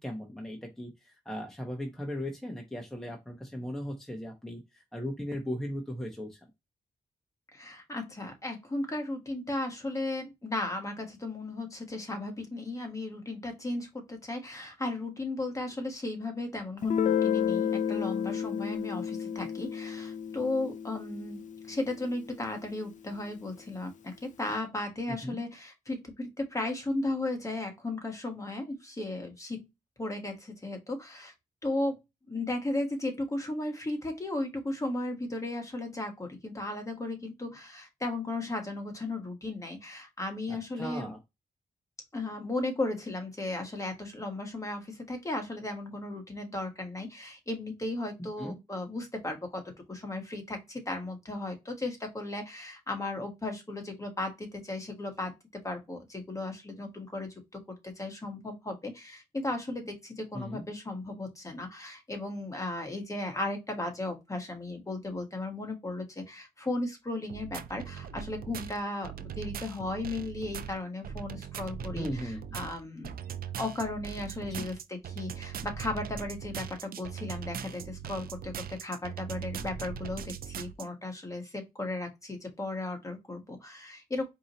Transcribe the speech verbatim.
কেমন? মানে এটা কি আ স্বাভাবিকভাবে রয়েছে? নাকি আসলে আপনার কাছে মনে হচ্ছে যে আপনি আ রুটিনের বহির্ভূত হয়ে চলছেন? আচ্ছা, এখনকার রুটিনটা আসলে না, আমার কাছে তো মনে হচ্ছে যে স্বাভাবিক নেই। আমি এই রুটিনটা চেঞ্জ করতে চাই। আর রুটিন বলতে আসলে সেইভাবে তেমন কোনো রুটিনই নেই। একটা লম্বা সময় আমি অফিসে থাকি। তো আম সেটার জন্য একটু তাড়াতাড়ি উঠতে হয় বলছিলাম আপনাকে। তা বাদে হু, হু। আসলে ফিরতে, ফিরতে প্রায় সন্ধ্যা হয়ে যায় এখনকার সময়ে। সে শীত পড়ে গেছে যেহেতু। তো উম দেখা যায় যে যেটুকু সময় ফ্রি থাকি ওইটুকু সময়ের ভিতরেই আসলে যা করি। কিন্তু আলাদা করে কিন্তু তেমন কোনো সাজানো গোছানো রুটিন নাই। আমি আসলে আচ্ছা। আ মনে করেছিলাম যে আসলে এত স লম্বা সময় অফিসে থাকি, আসলে তেমন কোনো রুটিনের দরকার নাই। এমনিতেই হয়তো হু, আ বুঝতে পারবো কতটুকু সময় ফ্রি থাকছি। তার মধ্যে হয়তো চেষ্টা করলে আমার অভ্যাসগুলো যেগুলো বাদ দিতে চাই সেগুলো বাদ দিতে পারবো। যেগুলো আসলে নতুন করে যুক্ত করতে চাই সম্ভব হবে। কিন্তু আসলে দেখছি যে হু, কোনোভাবে সম্ভব হচ্ছে না। এবং আ এই যে আরেকটা বাজে অভ্যাস, আমি বলতে, বলতে আমার মনে পড়ল যে ফোন স্ক্রলিং এর ব্যাপার। আসলে ঘুমটা দেরিতে হয় মেইনলি এই কারণে ফোন স্ক্রল করি। হু, হু। আম অকারণেই আসলে রিলস দেখি বা খাবার-দাবারের যে ব্যাপারটা বলছিলাম, দেখা যায় যে স্ক্রল করতে, করতে খাবার-দাবারের ব্যাপারগুলোও দেখছি। কোনটা আসলে সেভ করে রাখছি যে পরে অর্ডার করব। এরক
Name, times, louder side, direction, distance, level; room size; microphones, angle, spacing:
voice 1, 0.0-6.4 25.1-25.4 40.5-41.2 48.2-48.6 60.3-60.7 71.9-72.4 74.5-74.7, equal, 5° left, 1.0 m, -37 dB
voice 2, 7.5-21.4 21.7-29.7 30.0-31.3 31.6-32.0 32.3-41.1 42.1-49.6 49.9-55.3 55.6-73.2 73.6-84.3, left 2 dB, 20° left, 1.3 m, -35 dB
Guitar, 16.8-22.3, left 8 dB, 55° left, 0.4 m, -31 dB
sound 1, 67.3-80.8, right 8 dB, 75° right, 0.4 m, -40 dB
4.7 x 2.8 x 2.8 m
wide cardioid pair, 100°, 15 cm